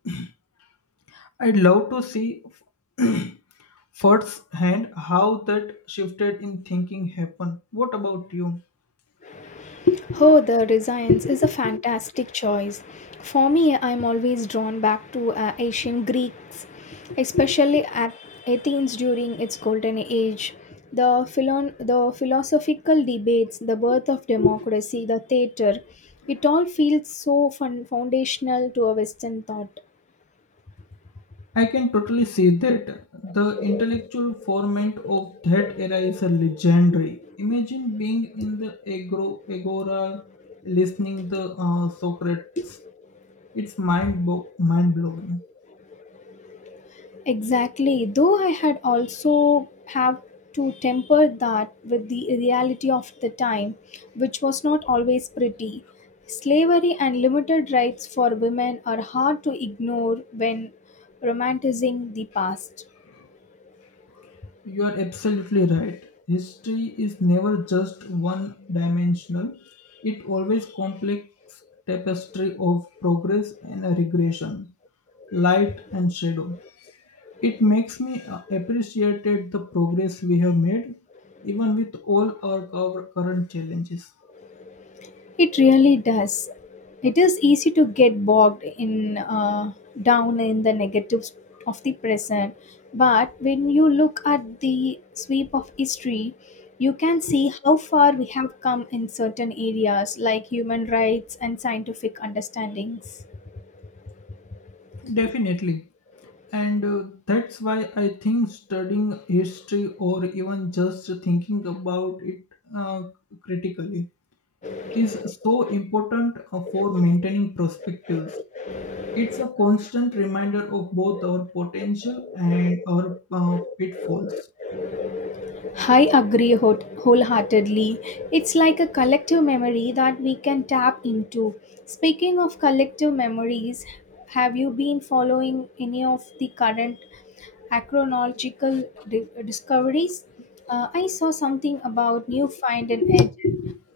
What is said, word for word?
I'd love to see firsthand how that shifted in thinking happened. What about you? Oh, the designs is a fantastic choice. For me, I'm always drawn back to uh, Asian Greeks, especially at Athens during its golden age. The, philon- the philosophical debates, the birth of democracy, the theater, it all feels so fun- foundational to a Western thought. I can totally see that. The intellectual format of that era is a legendary. Imagine being in the agro, agora listening the uh, Socrates. It's mind bo- mind blowing. Exactly. Though I had also have to temper that with the reality of the time, which was not always pretty. Slavery and limited rights for women are hard to ignore when romanticizing the past. You are absolutely right. History is never just one dimensional. It always complex tapestry of progress and regression, light and shadow. It makes me uh, appreciate the progress we have made, even with all our cur- current challenges. It really does. It is easy to get bogged in uh, down in the negatives of the present, but when you look at the sweep of history, you can see how far we have come in certain areas like human rights and scientific understandings. Definitely. And uh, that's why I think studying history or even just thinking about it uh, critically is so important uh, for maintaining perspectives. It's a constant reminder of both our potential and our uh, pitfalls. I agree whole- wholeheartedly. It's like a collective memory that we can tap into. Speaking of collective memories, have you been following any of the current archaeological di- discoveries? Uh, I saw something about new find in Egypt.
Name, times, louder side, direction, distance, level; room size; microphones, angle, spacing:
voice 1, 1.1-2.5 3.0-3.4 4.0-8.6 9.9-10.3 11.1-11.8 17.1-17.5 23.9-24.0 24.4-24.7 26.2-26.3 31.5-40.3 40.6-42.5 43.5-45.4 64.6-69.6 70.0-71.3 71.9-74.7 75.3-76.6 77.4-81.0 81.4-84.0 105.0-105.8 106.5-112.4 112.7-113.1 113.5-114.1 114.9-118.3 119.2-124.3 142.3-142.4 142.9-143.8, left 3 dB, 90° left, 0.8 m, -23 dB
voice 2, 9.2-9.9 10.2-25.8 26.3-29.7 33.6-33.9 35.0-35.1 35.6-35.7 42.6-42.7 46.3-50.2 50.5-55.8 56.3-60.7 61.2-62.6 75.2-75.4 77.3-77.4 84.3-91.3 91.7-103.0 104.9-105.0 114.6-115.3 116.7-117.0 117.8-119.4 121.2-121.3 122.2-122.8 123.5-131.6 132.0-137.0 137.4-140.2 140.7-143.3, left 3 dB, 35° left, 0.6 m, -22 dB
6.7 x 3.4 x 4.3 m
head